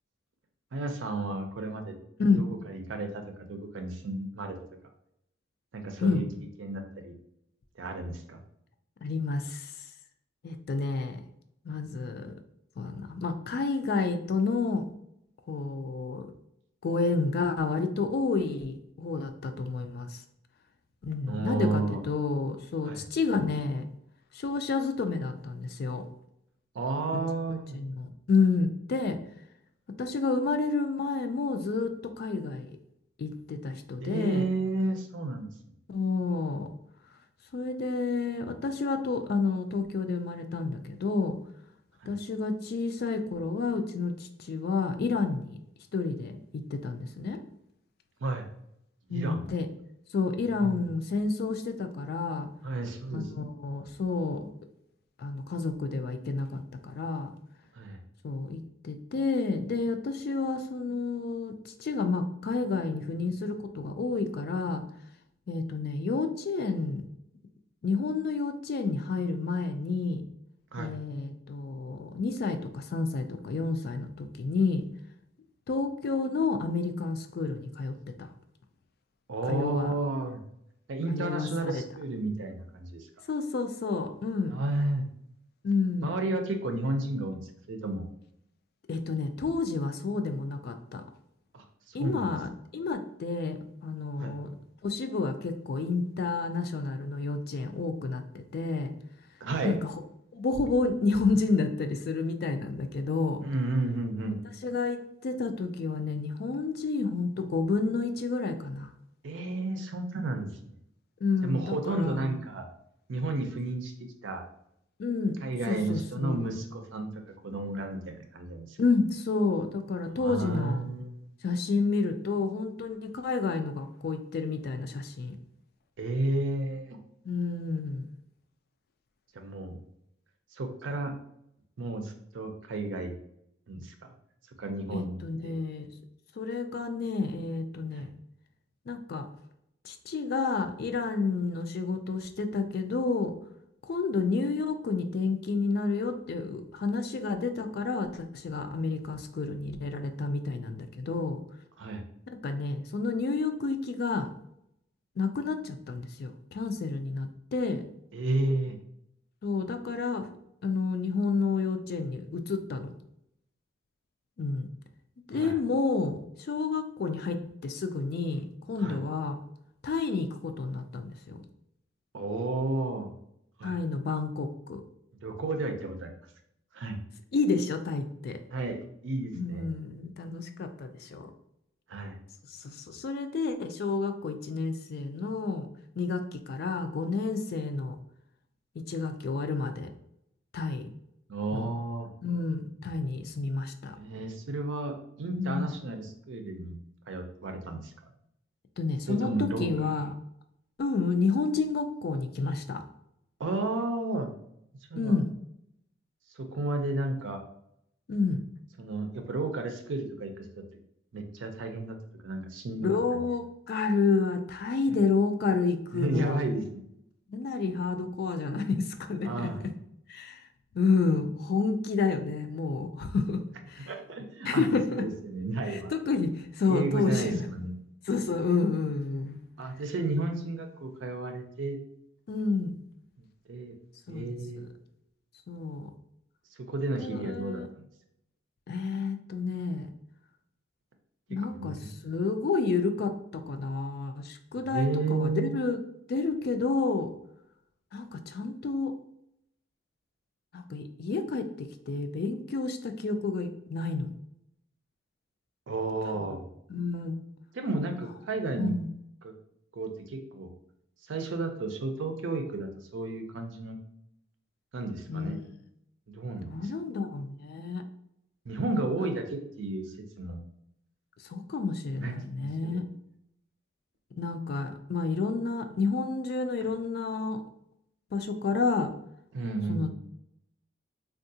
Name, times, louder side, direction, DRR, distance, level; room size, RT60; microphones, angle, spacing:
voice 1, 0.7-2.0 2.4-4.6 5.7-6.3 6.6-7.1 7.8-8.4 21.3-22.0 22.9-23.0 26.7-27.8 34.0-35.5 42.0-42.2 48.2-48.5 49.1-49.4 50.6-50.8 52.6-53.5 57.7-58.0 70.7-70.9 79.3-80.4 80.9-83.1 84.5-85.1 86.0-88.1 91.5-92.3 94.2-94.4 99.4-99.7 103.4-104.4 109.2-110.5 111.4-112.7 113.1-113.9 114.2-114.4 115.4-117.1 117.4-118.8 120.1-121.1 126.0-127.0 129.3-129.8 130.6-131.1 131.8-133.1 133.7-133.9 134.6-135.6 137.9-138.1 151.8-152.0 158.1-158.8 165.3-165.6 168.8-169.0 172.1-173.1 173.6-173.8 175.2-176.1 176.7-177.0 178.5-179.7 181.9-182.2 191.3-192.1 194.0-196.8 197.1-197.9 199.1-199.9 203.4-204.3 204.9-205.2 206.4-207.4 208.8-210.6 211.1-212.0 212.2-213.2 215.9-216.8 219.2-219.6 223.9-224.7 224.9-225.9 226.6-227.7 229.6-231.8 233.2-233.7 234.1-234.6 236.6-237.9 241.5-241.9 244.7-245.5 255.7-256.4 257.5-258.7 259.2-259.3 259.7-260.5 261.1-263.8 264.7-265.4 266.1-266.7 268.5-270.4 272.0-272.8 279.3-279.9, right 2 dB, 85° right, 5 dB, 0.5 m, -32 dB
voice 2, 9.0-9.7 10.4-11.2 11.6-12.3 12.8-14.8 15.5-16.3 16.8-20.2 21.0-23.8 24.3-26.0 27.1-27.2 27.5-29.2 30.0-32.7 33.2-34.5 35.9-36.7 37.5-41.4 42.1-45.6 45.9-46.4 46.7-47.4 49.1-49.7 50.1-52.5 53.1-54.5 55.2-57.3 58.2-64.8 65.5-67.1 67.8-70.2 70.8-74.8 75.7-78.3 79.5-79.9 81.1-81.8 83.3-84.6 85.6-86.1 88.9-91.0 91.9-94.5 94.8-98.9 99.6-99.9 100.3-103.4 104.6-108.9 111.2-112.4 115.0-115.3 115.7-116.5 118.8-120.8 121.4-125.3 127.3-128.1 134.9-135.9 136.4-138.1 138.9-139.3 139.8-143.3 143.8-151.4 152.3-154.3 155.2-157.8 159.4-160.3 160.6-162.9 164.4-164.7 165.3-169.4 169.8-171.4 173.6-174.8 177.3-178.4 179.3-181.3 182.5-185.7 186.0-188.0 188.9-189.9 190.5-190.9 191.5-191.7 192.2-194.0 195.4-195.7 198.8-200.1 200.8-202.8 205.0-205.3 208.1-208.4 212.8-216.6 217.3-219.5 220.1-220.4 220.7-223.4 223.7-223.9 224.4-225.0 225.6-227.7 228.1-229.4 232.3-232.7 234.1-234.7 235.5-235.9 237.0-237.7 238.7-239.9 241.3-245.8 246.1-247.1 247.9-248.9 250.5-254.1 256.1-256.3 256.7-257.2 258.6-258.9 265.1-265.7 266.5-267.8 271.2-272.8 274.2-277.4 278.1-278.9 279.7-279.9, left 4 dB, 55° left, 8 dB, 0.3 m, -30 dB
3.5 x 2.3 x 2.7 m, 0.74 s
head